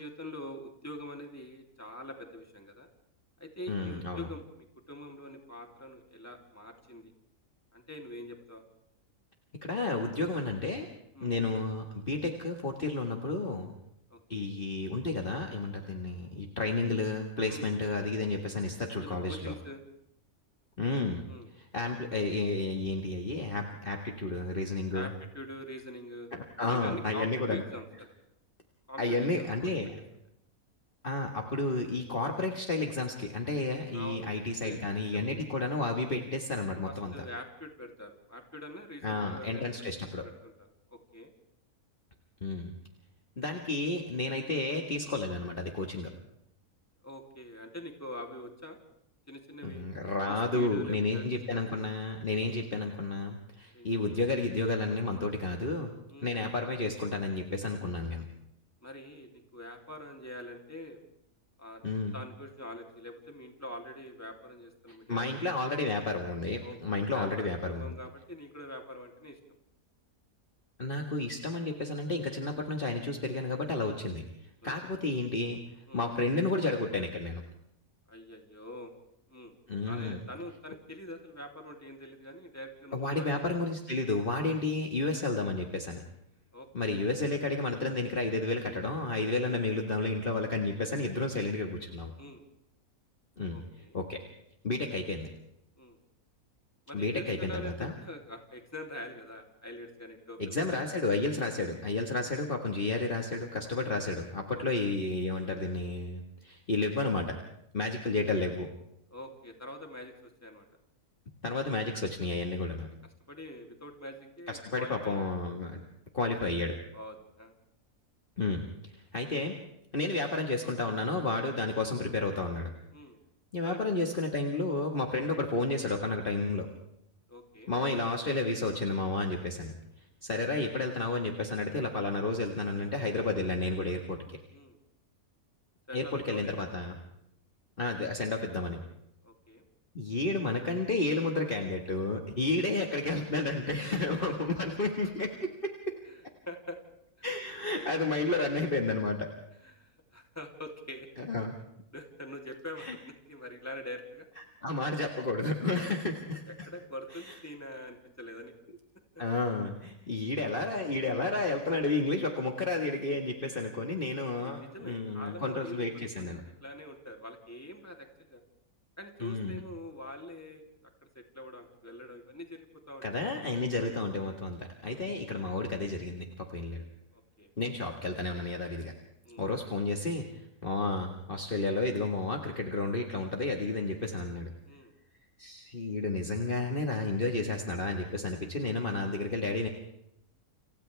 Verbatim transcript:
జీవితంలో ఉద్యోగం అనేది చాలా పెద్ద విషయం గదా! అయితే ఈ హ్మ్. అవును. ఉద్యోగం మీ కుటుంబంలోని పాత్రను ఎలా మార్చింది? అంటే నువ్వేం జెప్తావు? ఇక్కడ ఉద్యోగం అనంటే, హ్మ్. నేను బీటెక్ ఫోర్త్ ఇయర్‌లో ఉన్నప్పుడు, ఈ ఓకే. ఉంటాయి గదా! ఏమంటారు దీన్ని? ఈ ట్రైనింగ్‌లు, హ్మ్. ప్లేస్‌మెంట్ అది ఇది అని జెప్పేసని ఇస్తారు చూడు యాహ్! కాలేజ్‌లో. కోచింగ్స్. హ్మ్. హ్మ్. యాంప్లి ఎ ఎ ఎ ఏంటి అయ్యి? App aptitude, reasoning. Aptitude, reasoning ఆ! ఇవన్నీ అయన్నీ కాంపిటీటివ్ కూడాను. ఎగ్జామ్స్ కదా! కాంపిటీటివ్ అయన్నీ ఎగ్జామ్స్ అంటే కోచింగ్ సెంటర్స్. ఆ! అప్పుడు ఈ కార్పొరేట్ స్టైల్ ఎగ్జామ్స్‌కి అంటే ఈ అవును. ఐటీ సైడ్ నిజమే. కానీ, నిజమే. ఇయన్నిటికి కూడాను అవి పెట్టేసారనమాట మొత్తం ఫస్ట్ అంతా. ఆప్టిట్యూడ్ పెడతారు. ఆప్టిట్యూడ్ అన్నా, ఆ! రీజనింగ్ అన్నా ఎంట్రన్స్ రెండు టెస్ట్ అప్పుడు. పెడుతుంటారు. ఓకే. హ్మ్. దానికి నేనైతే తీసుకోలేదనమాట అది కోచింగ్. ఓకే. అంటే నీకు అవి వచ్చా? చిన్న చిన్నవి హ్మ్. అంటే రాదు. స్పీడ్ లేకపోతే నేనేం అరిథమెటిక్. జెప్పాననుకున్నా, నేనేం చెప్పాననుకున్నా, ఈ ఏంటి? ఉద్యోగాలు, గిద్యోగాలన్నీ మనతోటి కాదు. నేను హ్మ్. వ్యాపారమే చేసుకుంటానని జెప్పేసి అనుకున్నాను నేను. మరి నీకు వ్యాపారం జేయాలంటే ఆహ్, హ్మ్. దాని గురించి ఆలోచి లేకపోతే మీ ఇంట్లో ఆల్రెడీ వ్యాపారం చేస్తున్న మీ మా డ్యాడీ ఇంట్లో ఉన్నారా? ఆల్రెడీ వ్యాపారం ఉంది. ఓకే. మా ఇంట్లో ఆల్రెడీ వ్యాపార వ్యాపారం కుటుంబం ఉంది. గాబట్టి నీకు కూడా వ్యాపారం అంటేనే ఇష్టం. నాకు ఇష్టమని జెప్పేసనంటే ఇంక చిన్నప్పటి నుంచి ఆయన్ని చూసి పెరిగాను గాబట్టి అలా వచ్చింది. నిజమే. కాకపోతే ఏంటి, మా హ్మ్. ఫ్రెండ్‌ని గూడా చెడగొట్టానిక్కడ నేను. అయ్యయ్యో! హ్మ్. అదే హ్మ్. తను తనకి తెలీదా అసలు వ్యాపారం అంటే ఏం తెలీదు గానీ డైరెక్ట్‌గా నువ్వు వాడికి కొనాలని వ్యాపారం గురించి తెలీదు. వాడేంటి యూఎస్ ఎళ్దామని జెప్పేసని. మరి ఓకే. యూఎస్ ఎళ్ళేకాడికి మనిద్దరం దేనికిరా ఐదు, ఐదు వేలు కట్టడం. ఐదు వేలు అన్నా మిగులుద్దాంలే ఇంట్లో వాళ్ళకని జెప్పేసని ఇద్దరం సైలెంట్‌గా కూర్చున్నాము. హ్మ్. హ్మ్. ఓకే. ఓకే. బీటెక్ అయిపోయింది. హ్మ్. మరి బీటెక్ యూఎస్ అయిపోయిన తర్వాత వెళ్ళాలంటే కూడా ఎగ్జామ్ రాయాలి గదా! ఐలెట్స్ గాని, టోఫెల్ ఎగ్జామ్ గాని. రాసాడు. ఐఎల్స్ రాసాడు. ఐఎల్స్ రాసాడు. పాపం జీఆర్ఈ రాసాడు. కష్టపడి రాసాడు. అప్పట్లో ఈ ఓకే. ఏమంటారు దీన్ని? ఈ లెవ్వనమాట. మ్యాజిక్‌లు జేయటాలు లెవ్వు. ఓకే. తర్వాత మ్యాజిక్స్ వచ్చాయన్నమాట. తర్వాత మ్యాజిక్స్ వచ్చినియి అయన్నీ గూడాను. అంటే కష్టపడి వితౌట్ మ్యాజిక్‌కే కష్టపడి క్వాలిఫై పాపం అయ్యాడు. క్వాలిఫై అయ్యాడు. బావుంది. ఆ! హ్మ్. అయితే నేను వ్యాపారం చేసుకుంటా ఉన్నాను. వాడు దాని కోసం ప్రిపేర్ అవుతా ఉన్నాడు. హ్మ్. ఈ మరి? వ్యాపారం చేసుకునే టైంలో మా ఫ్రెండ్ ఒకడు ఫోను చేసాడు ఒకానొక టైంలో. ఓకే. మామ ఇలా ఆస్ట్రేలియా వీసా వచ్చింది మామ అని జెప్పేసని. సరేరా ఎప్పుడెళ్తున్నావు అని జెప్పేసని అడిగితే, ఇలా పలానా రోజు ఎళ్తున్నాననంటే హైదరాబాద్ ఎళ్ళాను నేను గూడా ఎయిర్‌పోర్ట్‌కి. హ్మ్. సెండ్ ఆఫ్ ఎయిర్‌పోర్ట్‌కెళ్ళిన ఇద్దామని తర్వాత ఎళ్ళావు. ఆ! అదే సెండ్ ఆఫ్ ఇద్దామని. ఓకే. ఈడు మనకంటే ఏలుముద్ర క్యాండిడేటు. ఈడే ఎక్కడికెళ్తున్నాడంటే మనం అది మైండ్‌లో రన్ అయిపోయిందనమాట. ఓకే. ఆ! నువ్వు చెప్పావా అతనికి మరి ఇలానే డైరెక్ట్‌గా? ఆ మాట చెప్పకూడదు. ఎక్కడ కొడుతుంది సీనా అనిపించలేదా నీకు? ఆ! ఈడెలారా ఈడెలారా ఎళ్తున్నాడు ఇంగ్లీష్ ఒక్క ముక్క రాదు ఈడికి అని జెప్పేసనుకోని నేను ని నిజమే. హ్మ్. చాలా కొన్ని మంది రోజులు వెయిట్ చేశాను నేను. కొంతమంది ఇట్లానే ఉంటారు. వాళ్ళకేం రాదు యాక్చువల్‌గా. కానీ హ్మ్. చూస్తేమో వాళ్ళే అక్కడ సెటిల్ అవ్వడం, అక్కడికి వెళ్ళడం ఇవన్నీ జరిగిపోతా కదా! ఉంటాయి. అయన్నీ జరుగుతా ఉంటాయి మొత్తం అంతా. అయితే ఇక్కడ మా వోడికి అదే జరిగింది. పాపం ఎళ్ళాడు. ఓకే. నేను షాప్‌కెళ్తానే ఉన్నాను యథావిధిగా. ఓ హ్మ్. రోజు ఫోను జేసి, "మామ ఆస్ట్రేలియాలో ఇదిగో మామ క్రికెట్ గ్రౌండ్ ఇట్లా ఉంటది." అది ఇది అని జెప్పేసనన్నాడు. హ్మ్. ఈడు నిజంగానే రా ఎంజాయ్ చేసేస్తున్నాడా అని జెప్పేసి అనిపించి నేను మా నాన్న దగ్గరికెళ్ళి డ్యాడీ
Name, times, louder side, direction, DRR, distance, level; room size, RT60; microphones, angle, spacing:
voice 1, 0.0-2.9 3.4-7.1 7.7-8.6 11.1-11.3 14.1-14.5 17.4-17.7 18.9-19.8 21.3-21.5 24.9-26.3 26.6-27.8 28.9-30.0 33.9-34.3 34.6-34.9 35.1-35.5 36.8-39.7 40.1-41.3 47.0-48.8 49.3-49.9 50.2-51.2 51.5-51.9 53.7-54.0 56.1-56.4 58.8-61.0 61.6-61.8 62.1-65.5 66.6-69.4 74.6-74.7 75.9-76.0 78.1-78.9 79.3-79.5 79.9-83.3 86.5-86.7 92.2-92.4 93.5-94.0 95.8-96.0 96.9-100.7 104.5-104.9 109.1-110.6 113.3-115.3 116.9-117.5 122.9-123.2 123.6-123.8 127.3-127.7 134.5-134.8 135.9-136.7 139.2-139.6 142.3-142.6 143.6-143.7 144.3-144.4 146.0-146.2 146.5-146.8 147.2-147.3 147.7-147.9 149.6-151.3 151.9-152.9 153.3-154.3 155.6-155.9 156.5-158.5 164.4-166.3 166.6-168.4 169.0-170.9 171.1-173.0 173.7-173.9 174.9-175.2 177.1-177.5 179.2-179.4 184.7-184.9, left 1 dB, 10° left, 2 dB, 3.0 m, -44 dB
voice 2, 3.7-4.3 9.6-10.9 11.2-13.7 14.3-19.5 20.8-21.2 21.6-25.1 26.3-27.6 29.0-29.9 31.0-37.1 39.0-40.2 42.4-42.7 43.4-46.1 49.6-55.9 56.2-58.3 61.8-62.1 65.1-67.9 70.8-74.2 74.6-75.6 75.9-77.4 79.7-80.2 82.9-86.0 86.7-92.1 93.4-93.6 93.9-94.2 94.6-95.3 96.9-97.9 100.4-107.4 107.7-108.7 111.4-112.9 114.6-115.8 116.1-116.8 118.4-118.6 119.1-119.5 119.9-122.7 123.5-126.7 127.7-129.7 130.2-134.2 135.9-137.0 137.8-138.8 140.0-146.0 147.2-149.3 151.2-151.5 152.8-153.0 154.6-156.4 159.2-166.4 169.2-169.6 173.0-176.8 177.6-178.9 179.4-180.3 180.6-184.5 185.4-189.7, left 3 dB, 35° left, 2 dB, 1.8 m, -31 dB
30.0 x 28.0 x 3.5 m, 0.78 s
omnidirectional pair, 1.6 m